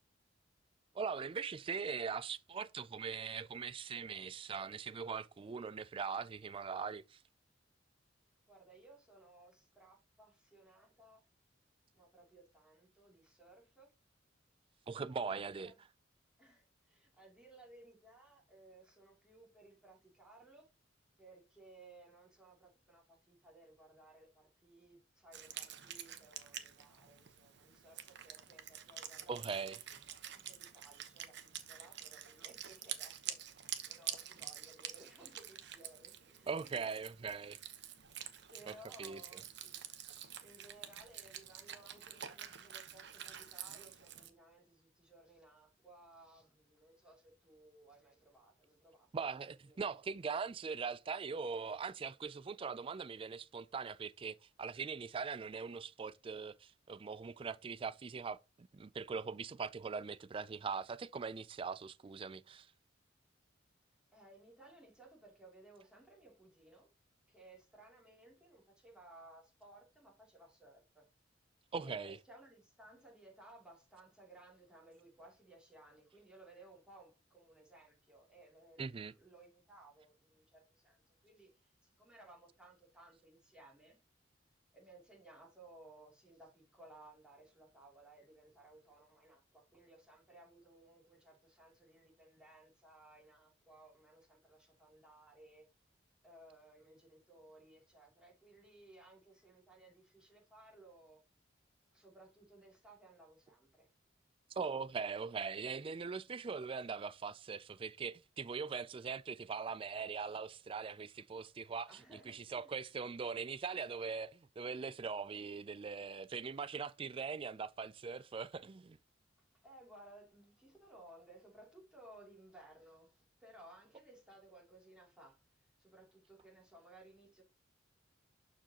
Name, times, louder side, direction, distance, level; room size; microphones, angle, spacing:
voice 1, 0.9-7.2 14.9-15.7 29.3-29.8 36.5-37.6 38.7-39.4 49.1-62.7 71.7-72.2 78.8-79.1 104.5-112.0 112.3-119.0, right 5 dB, 25° right, 0.3 m, -41 dB
voice 2, 8.5-11.2 11.9-13.9 15.2-15.8 16.4-20.7 21.2-36.9 38.5-39.9 40.4-49.3 49.6-49.8 64.1-66.9 67.3-71.0 71.8-78.8 79.2-84.0 84.7-95.6 96.2-101.2 101.9-103.9 111.9-112.8 119.5-125.4 125.8-127.4, right 2 dB, 5° right, 2.9 m, -60 dB
Wind instrument woodwind instrument, 25.3-44.3, right 10 dB, 60° right, 1.1 m, -48 dB
11.5 x 4.9 x 2.9 m
head